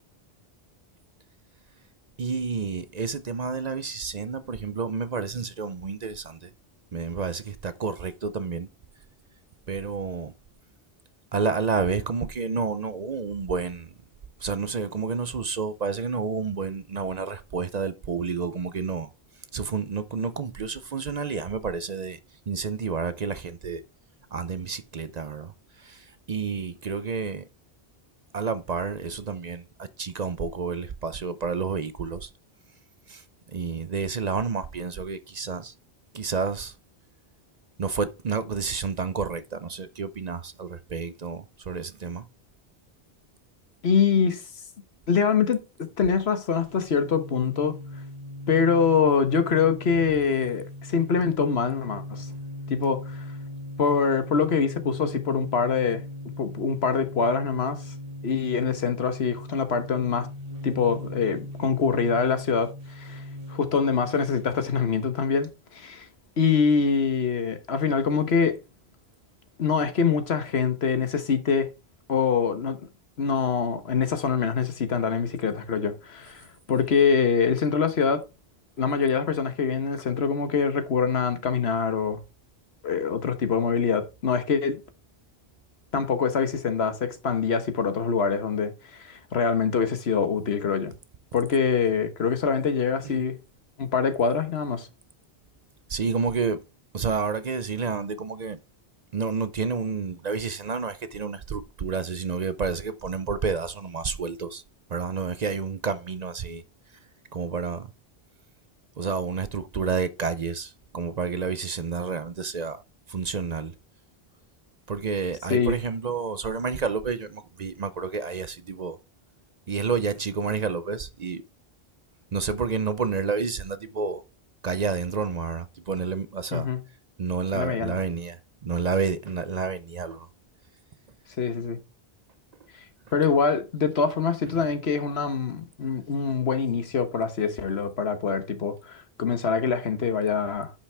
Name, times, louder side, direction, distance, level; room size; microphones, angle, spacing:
voice 1, 2.2-6.5 6.9-8.7 9.7-10.3 11.3-13.9 14.4-19.1 19.5-22.2 22.5-23.8 24.3-25.5 25.8-27.5 28.3-32.3 33.1-33.2 33.5-35.7 36.1-36.7 37.8-42.3 93.0-93.3 95.9-96.6 96.9-98.6 99.1-104.6 104.9-106.6 107.3-107.9 109.0-112.8 113.1-113.7 114.9-119.0 119.7-121.4 122.3-124.2 124.6-126.7 127.2-130.3 134.6-134.7, right 5 dB, 45° right, 0.7 m, -30 dB
voice 2, 43.8-44.4 45.1-45.6 46.0-47.8 48.5-52.3 52.7-53.2 53.8-56.0 56.4-57.9 58.2-60.3 60.6-63.2 63.5-66.1 66.4-68.6 69.6-71.7 72.1-72.9 73.2-78.2 78.8-82.2 82.8-84.8 85.9-90.9 91.3-93.4 93.8-94.9 115.5-115.8 126.5-126.8 127.5-127.9 131.4-131.8 133.1-140.7, left 6 dB, 85° left, 1.4 m, -24 dB
sound 1, 46.5-64.8, left 1 dB, 65° right, 2.0 m, -39 dB
10.0 x 5.8 x 3.4 m
omnidirectional pair, 1.0 m